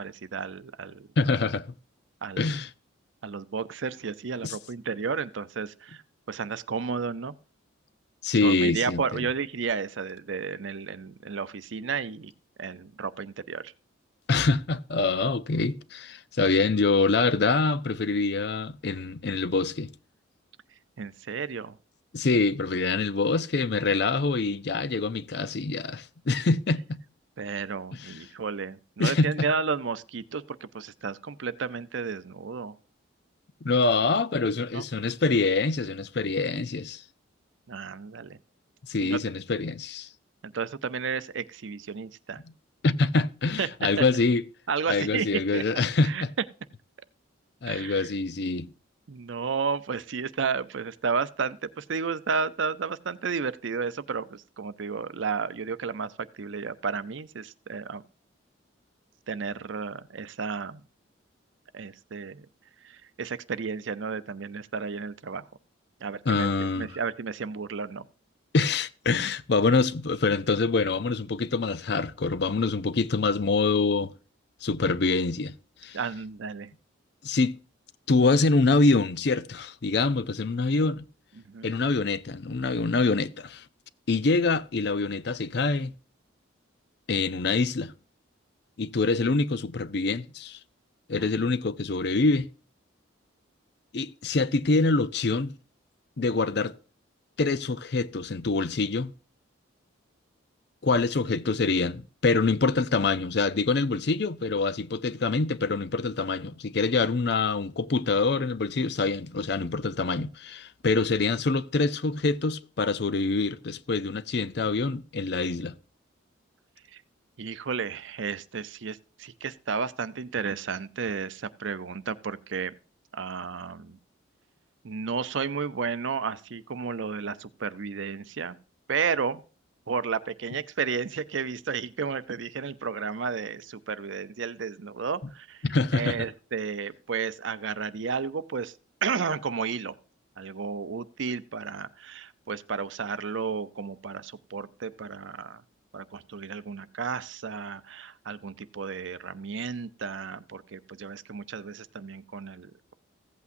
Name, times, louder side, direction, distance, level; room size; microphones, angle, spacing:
voice 1, 0.0-1.1 2.2-2.6 3.2-6.0 6.3-7.4 8.4-12.3 12.6-13.7 21.0-21.8 27.4-32.7 34.7-34.8 37.7-38.4 39.0-39.2 40.4-42.4 43.6-43.7 44.0-44.1 44.7-45.3 45.5-46.2 47.7-48.1 49.1-58.0 59.3-60.8 61.7-62.5 62.8-65.5 66.0-68.1 75.9-76.7 81.5-81.7 91.2-91.3 116.9-117.0 117.4-122.7 123.1-124.0 124.8-128.6 128.9-129.4 129.9-135.6 135.9-138.7 139.0-139.9 140.4-145.6 145.9-152.9, right 5 dB, 70° right, 0.6 m, -32 dB
voice 2, 1.2-1.7 2.4-2.7 4.4-4.6 8.2-9.2 14.3-19.9 22.1-27.0 28.0-28.2 29.0-29.5 33.6-37.0 38.9-40.1 42.8-44.4 44.9-46.3 47.6-48.7 66.3-66.9 68.5-74.1 74.6-75.5 75.8-76.0 77.2-77.6 78.1-81.0 81.6-83.6 84.1-85.9 87.1-87.9 88.8-90.6 91.1-92.5 93.9-95.5 96.2-96.7 97.4-99.1 100.8-115.7 135.6-136.2, left 3 dB, 55° left, 0.5 m, -25 dB
15.5 x 8.3 x 2.6 m
head